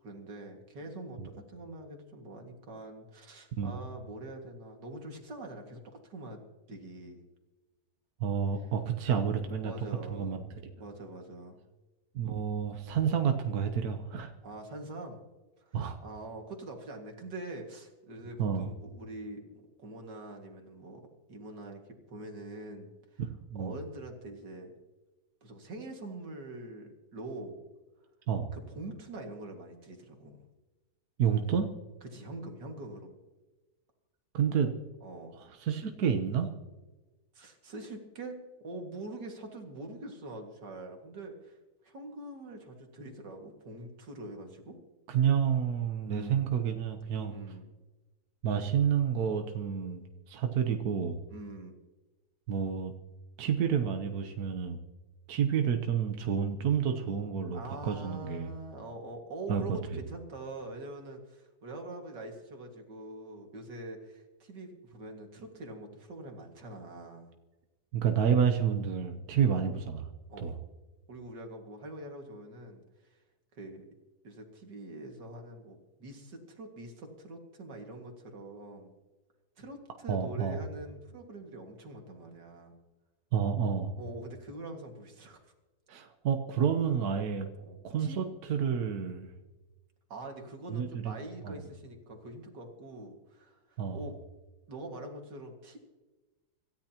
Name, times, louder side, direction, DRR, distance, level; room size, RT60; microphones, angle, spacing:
voice 1, 0.0-6.4 6.7-7.2 8.6-8.7 9.6-10.5 10.8-11.6 14.4-15.2 15.6-23.2 23.6-24.7 25.4-27.6 28.5-30.4 32.1-33.1 35.0-35.4 37.3-41.6 41.8-44.8 46.1-46.5 47.3-47.7 51.3-51.7 57.5-67.3 70.3-70.6 71.1-73.2 73.5-73.8 74.2-78.9 79.6-82.7 84.0-85.5 87.6-88.2 90.1-94.2 94.7-95.8, right 2 dB, 85° right, 3 dB, 2.7 m, -44 dB
voice 2, 8.2-9.7 10.1-10.7 12.1-14.3 15.7-16.0 18.4-18.7 23.5-23.8 28.3-28.5 31.2-31.7 34.3-34.7 35.6-36.5 45.1-47.4 48.4-51.2 52.5-52.9 53.4-54.8 55.3-58.5 59.5-59.8 67.9-70.1 70.4-70.6 80.1-80.6 83.3-84.0 85.9-87.5 87.8-89.3 90.7-91.2 91.4-91.6 93.8-94.0, right 7 dB, 65° right, 5 dB, 1.4 m, -29 dB
26.5 x 13.5 x 2.9 m, 1.2 s
omnidirectional pair, 1.8 m